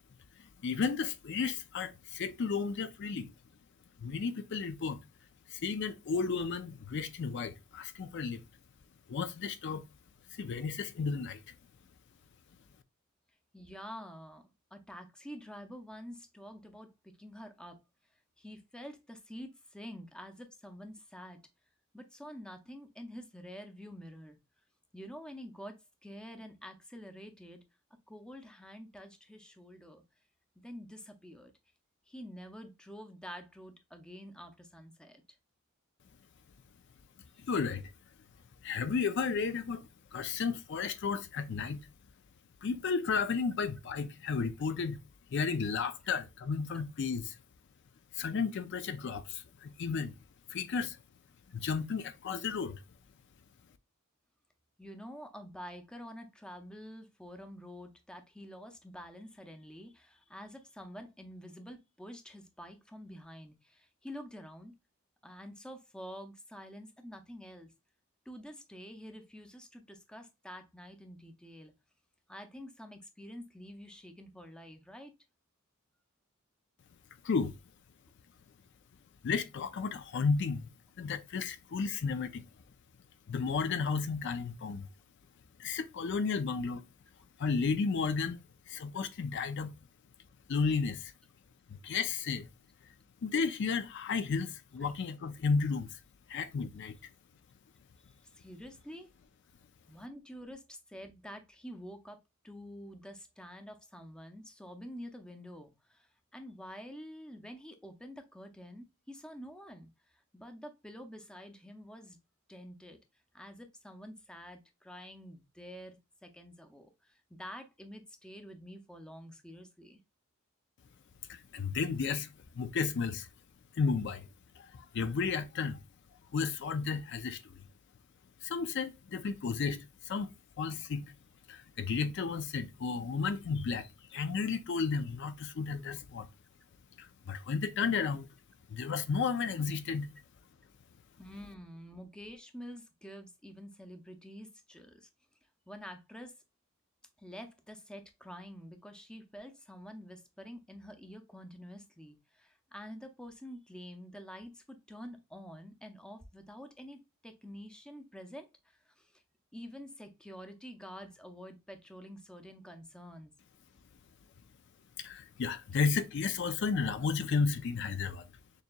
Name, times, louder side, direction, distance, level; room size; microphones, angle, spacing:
voice 1, 0.6-3.3 4.0-5.0 5.5-8.4 9.1-9.8 10.3-11.4 37.5-37.9 38.6-41.8 42.6-45.0 45.3-47.4 48.1-50.1 50.5-51.0 51.5-52.8 77.2-77.5 79.2-80.7 81.0-82.4 83.3-84.9 85.6-86.8 87.4-89.7 90.5-91.1 91.8-92.5 93.2-96.0 96.3-97.0 121.3-122.3 122.5-123.3 123.8-124.3 124.6-125.8 126.3-127.6 128.4-130.3 130.6-131.1 131.5-136.3 137.0-138.3 138.7-140.1 165.0-168.3, left 5 dB, 55° left, 0.4 m, -33 dB
voice 2, 13.5-17.8 18.4-21.4 21.9-24.4 24.9-27.6 28.1-30.0 30.6-31.5 32.1-35.2 37.3-37.4 54.8-64.7 65.2-67.7 68.3-71.7 72.3-75.1 94.8-94.9 98.2-99.1 99.9-102.2 102.4-112.2 112.5-113.0 113.3-120.0 141.2-145.1 145.7-146.3 147.2-159.2 159.5-163.4, equal, 5° left, 0.6 m, -48 dB
6.6 x 2.8 x 2.2 m
head